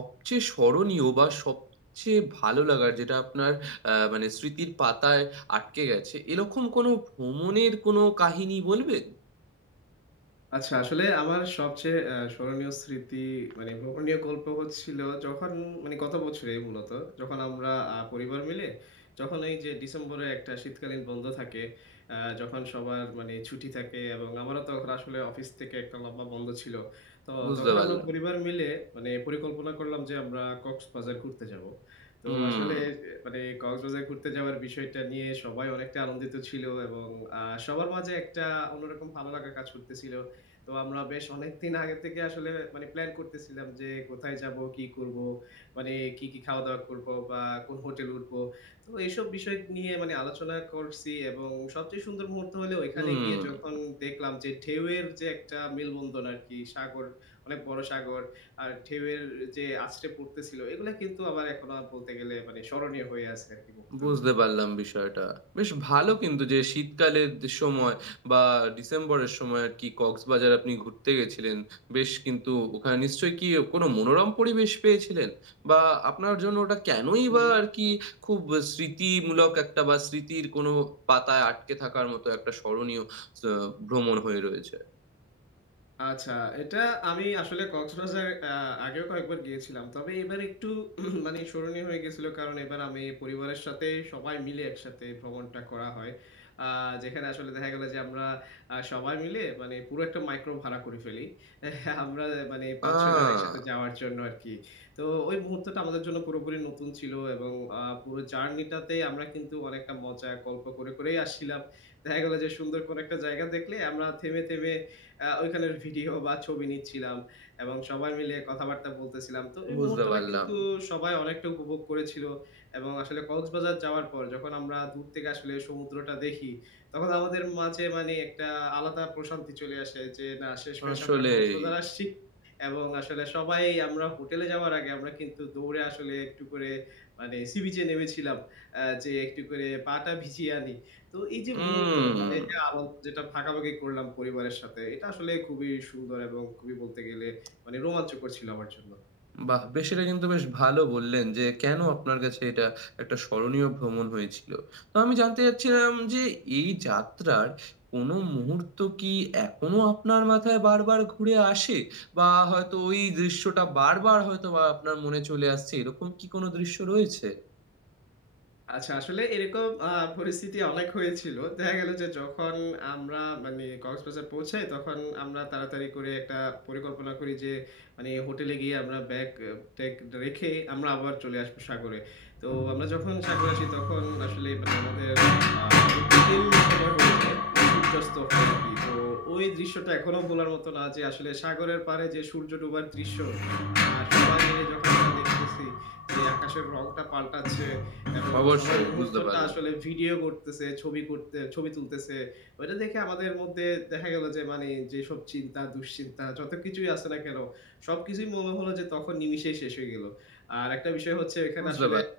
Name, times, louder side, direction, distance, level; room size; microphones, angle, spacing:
voice 1, 0.0-1.6 2.0-9.0 27.4-28.0 32.3-32.8 53.0-53.5 63.9-71.6 71.9-75.3 75.6-84.6 102.8-103.6 119.7-120.5 130.8-131.7 141.5-142.5 149.4-167.4 198.3-199.5 211.6-212.0, right 3 dB, 80° right, 1.1 m, -26 dB
voice 2, 10.5-39.6 39.9-40.2 40.7-57.1 57.5-64.2 77.3-77.5 86.0-132.1 132.6-147.3 147.7-149.0 168.7-212.0, left 2 dB, 70° left, 1.7 m, -33 dB
sound 1, 182.5-189.7 192.9-197.1 197.4-199.2, left 4 dB, 50° left, 1.4 m, -25 dB
12.5 x 5.7 x 5.3 m
head